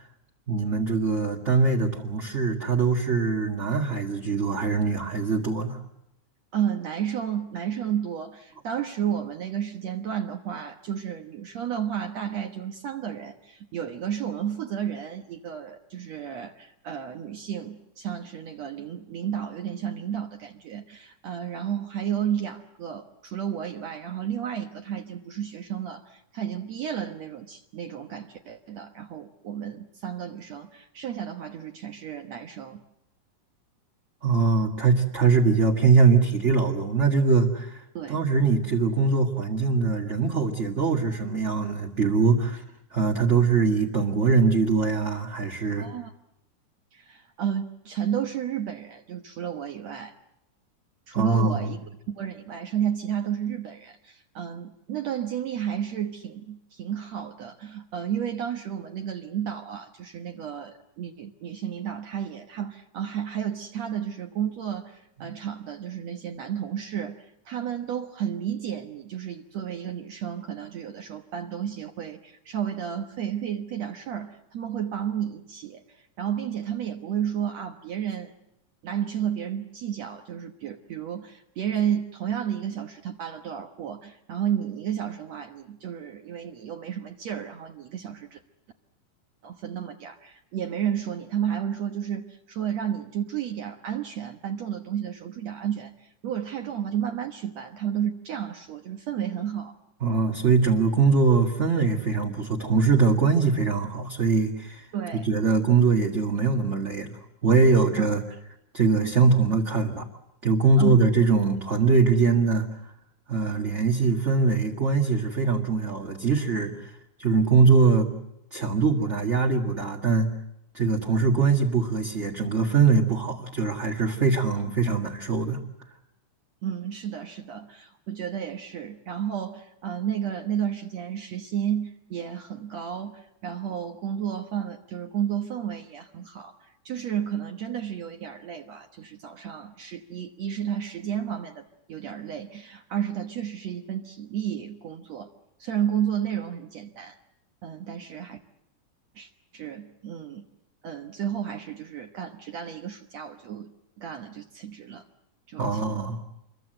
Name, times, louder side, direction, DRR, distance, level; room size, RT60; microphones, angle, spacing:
voice 1, 0.5-5.8 34.2-37.8 38.1-42.6 42.9-45.9 51.1-51.7 100.0-104.9 105.1-108.2 108.7-110.1 110.4-112.7 113.3-116.9 117.2-118.1 118.5-120.3 120.7-125.6 155.6-156.2, right 4 dB, 30° right, 1 dB, 1.6 m, -22 dB
voice 2, 6.5-32.8 37.9-38.2 45.8-46.1 46.9-50.1 51.1-78.3 78.8-88.4 89.4-99.8 104.9-105.3 108.0-108.2 110.8-111.1 126.6-145.3 145.6-147.2 147.6-148.4 149.2-150.4 150.8-153.7 154.0-155.0 155.5-156.1, right 9 dB, 65° right, 4 dB, 2.3 m, -32 dB
27.5 x 23.0 x 7.8 m, 0.86 s
omnidirectional pair, 3.6 m